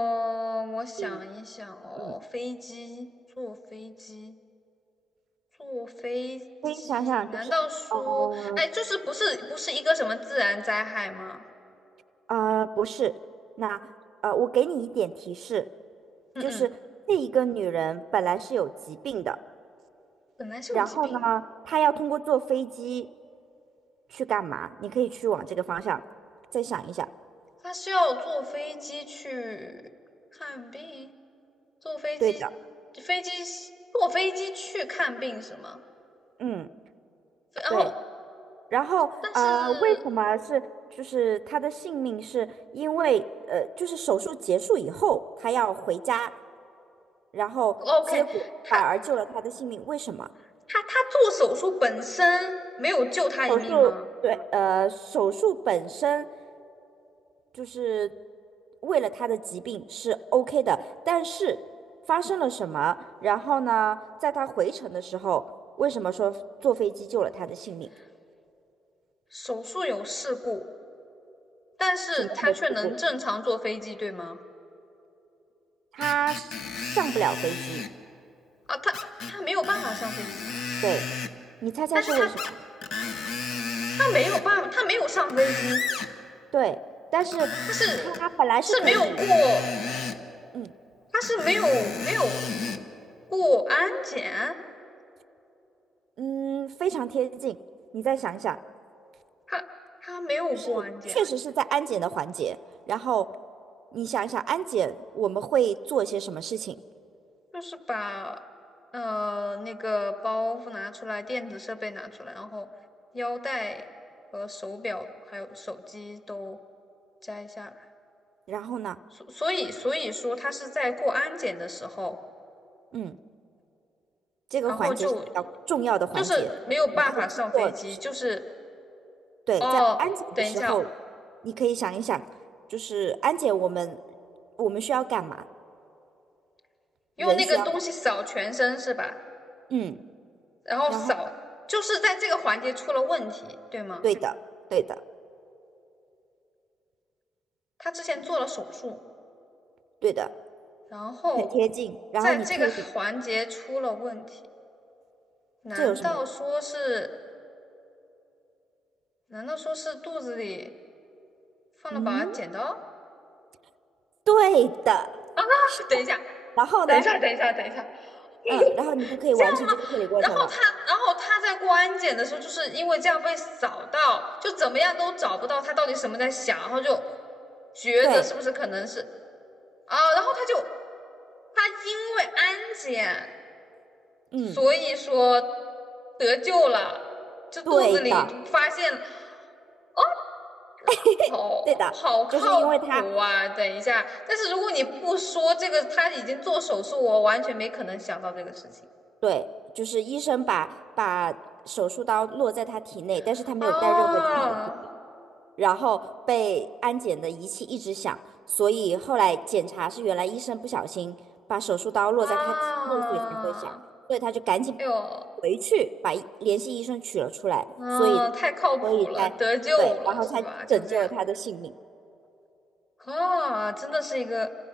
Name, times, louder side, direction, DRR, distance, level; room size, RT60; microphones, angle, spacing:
voice 1, 0.0-3.1 3.4-4.3 5.6-6.4 6.8-11.4 16.3-16.6 20.4-21.1 27.6-29.8 30.4-31.1 31.8-32.4 33.0-33.7 33.9-35.8 37.5-37.9 39.2-40.0 47.8-48.2 48.7-48.8 50.7-54.0 69.3-70.6 71.8-74.4 78.7-79.0 79.3-80.6 81.9-82.3 83.1-83.3 84.0-85.8 87.7-88.2 88.7-89.7 91.1-92.4 93.3-94.6 99.5-99.6 100.0-101.2 107.5-108.4 108.9-112.7 113.1-113.8 114.3-116.6 117.3-117.7 119.3-122.1 124.7-125.2 126.1-128.4 129.6-130.0 130.4-130.8 137.2-139.2 140.7-141.3 141.7-143.4 143.7-144.0 147.8-149.0 150.9-151.5 152.2-154.2 155.6-157.1 159.3-160.7 161.8-162.8 165.4-166.2 166.9-168.7 169.0-177.2 177.8-179.0 179.9-180.6 181.5-183.3 184.5-185.4 186.2-187.0 187.5-189.4 189.9-190.2 190.8-191.0 191.3-191.6 192.0-198.5 203.6-204.8 212.2-213.8 214.8-215.2 217.8-221.1 223.0-224.5, left 2 dB, 25° left, 8 dB, 1.6 m, -27 dB
voice 2, 6.6-7.6 7.9-8.6 12.3-13.1 13.6-13.8 14.2-15.7 16.4-16.7 17.1-19.4 20.7-23.1 24.1-26.0 26.5-27.1 32.2-32.5 36.4-36.7 37.7-37.9 38.7-40.6 41.0-46.3 47.3-47.8 48.1-48.3 48.7-50.3 53.5-53.9 54.2-56.3 57.6-58.1 58.8-61.6 62.1-65.4 65.8-67.9 72.2-72.5 72.8-72.9 75.9-77.8 80.8-81.0 81.6-82.3 86.5-86.8 87.1-87.5 88.0-89.2 90.5-90.7 96.2-97.6 97.9-98.6 100.5-100.8 101.1-102.6 102.9-103.3 103.9-106.8 118.5-119.0 122.9-123.2 124.5-126.5 127.5-128.0 129.5-130.9 131.4-132.2 132.7-134.0 134.6-135.4 137.2-137.7 139.7-140.0 140.9-141.1 144.0-144.4 144.7-144.8 150.0-150.3 151.4-152.7 155.7-156.2 161.9-162.4 164.3-165.1 166.6-167.0 168.5-170.5 178.0-178.2 184.3-184.6 187.7-188.3 190.9-191.3 191.7-191.9 192.3-193.0 199.2-199.5 199.8-200.7 201.0-201.4 201.7-204.4 205.6-208.2 208.6-211.2 211.5-212.5 212.9-213.7 214.1-214.8 215.4-217.6 218.0-218.2 218.8-219.3 219.8-221.7, right 9 dB, 70° right, 16 dB, 0.5 m, -26 dB
Screech, 76.0-77.9 78.9-79.3 79.6-81.3 82.0-82.5 82.8-84.5 85.0-86.1 87.2-88.2 88.8-90.2 91.2-92.8 93.4-93.5, left 5 dB, 85° left, 1.1 m, -32 dB
29.5 x 27.0 x 5.6 m, 3.0 s
cardioid pair, 90°, 0 cm